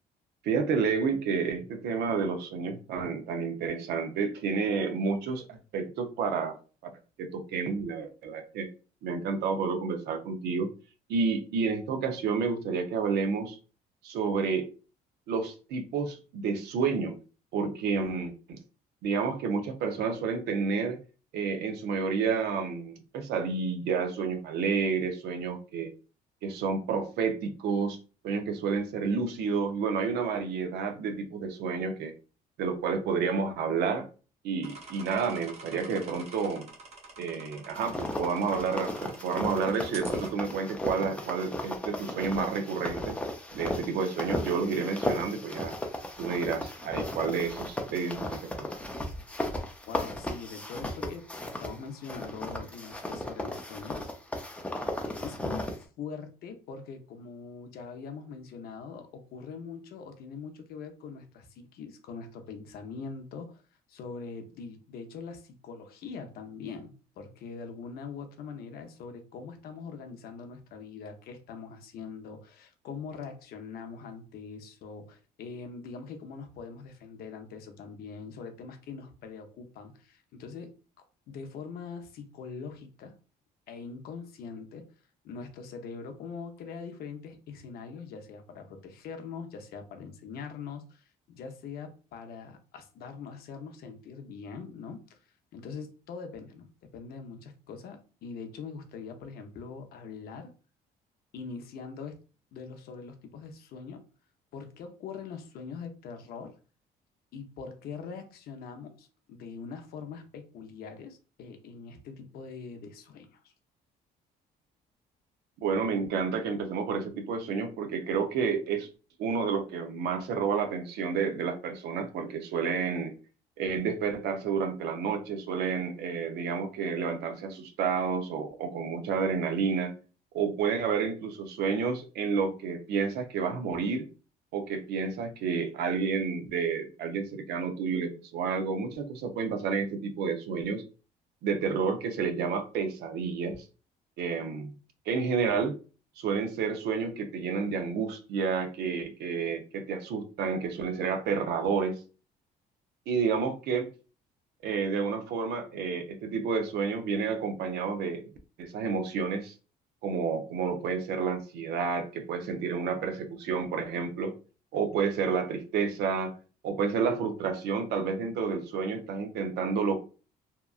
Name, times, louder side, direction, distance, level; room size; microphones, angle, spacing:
voice 1, 0.4-6.6 6.8-6.9 7.2-8.7 9.0-10.7 11.1-13.6 14.0-14.7 15.3-17.2 17.5-18.6 19.0-21.0 21.3-25.9 26.4-28.0 28.2-32.1 32.6-34.1 34.4-36.7 37.2-43.2 43.5-45.7 46.2-48.7 115.6-118.9 119.2-123.2 123.6-129.9 130.3-134.1 134.5-140.8 141.4-143.6 144.2-144.7 145.1-145.8 146.2-152.0 153.1-153.9 154.6-158.2 158.6-159.5 160.0-164.3 164.7-166.3 166.6-169.9, right 5 dB, 75° right, 0.6 m, -30 dB
sound 1, 34.6-40.3, right 3 dB, 40° right, 0.8 m, -47 dB
sound 2, 37.8-51.8 52.0-55.8, left 1 dB, 5° left, 0.5 m, -35 dB
voice 2, 49.8-54.1 54.5-54.7 55.0-63.6 63.9-80.7 81.3-83.2 83.7-84.9 85.2-95.2 95.5-100.5 101.3-102.2 102.5-104.1 104.5-106.6 107.3-113.5, left 5 dB, 65° left, 0.6 m, -43 dB
2.8 x 2.2 x 2.4 m
cardioid pair, 110°, 17 cm